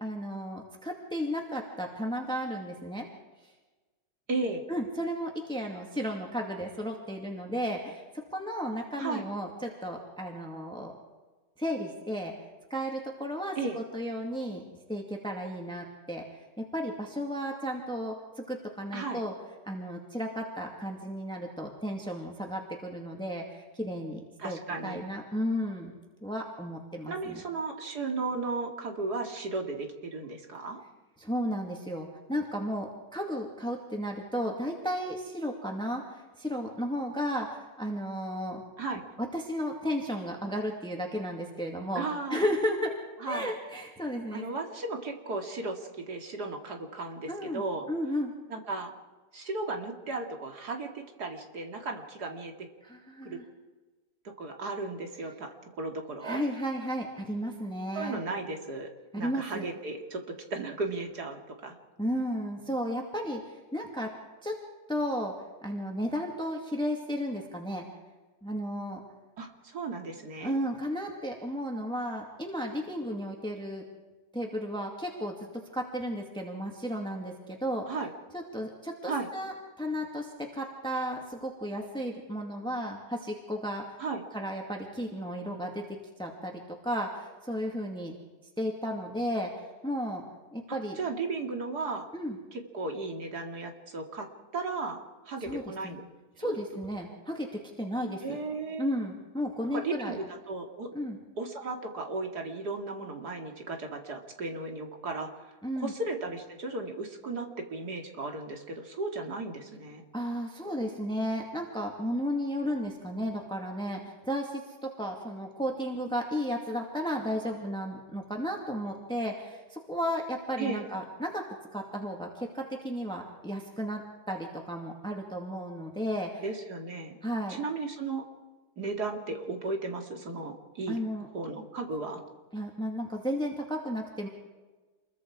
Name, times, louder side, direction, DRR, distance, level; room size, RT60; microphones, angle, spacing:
voice 1, 0.0-3.1 4.7-8.0 8.3-10.9 11.6-12.3 12.7-14.6 14.9-16.2 16.6-19.3 19.6-25.9 26.2-27.4 31.2-38.6 39.3-42.0 42.3-43.0 43.3-44.4 47.3-47.6 47.9-48.3 52.8-53.4 56.2-58.2 59.1-59.6 62.0-64.1 64.4-64.6 64.9-65.3 65.6-67.9 68.4-69.0 70.4-73.8 74.3-75.4 75.7-77.9 78.3-84.0 84.3-85.8 86.2-88.1 88.6-90.2 90.5-91.0 92.1-92.4 95.4-96.0 96.4-98.4 98.8-100.2 100.9-101.2 105.6-105.9 110.1-126.4 127.2-127.6 130.9-131.3 132.5-134.3, equal, 5° left, 1 dB, 2.3 m, -34 dB
voice 2, 4.3-4.6 9.0-9.2 13.6-13.8 18.9-19.2 24.4-25.0 27.1-30.8 38.8-39.0 41.9-42.5 43.2-43.6 44.3-47.9 48.5-48.9 49.3-52.5 53.2-53.4 54.4-56.4 57.9-61.8 69.4-70.6 77.9-78.1 79.0-79.3 84.0-84.2 90.7-92.1 92.5-94.3 94.5-96.0 96.4-96.6 98.2-98.9 99.7-100.9 101.4-105.5 105.8-110.0 120.6-120.9 126.4-127.2 127.5-128.2 128.8-131.0 131.3-132.2, right 3 dB, 85° right, 3 dB, 2.9 m, -35 dB
28.0 x 22.0 x 4.8 m, 1.2 s
omnidirectional pair, 1.7 m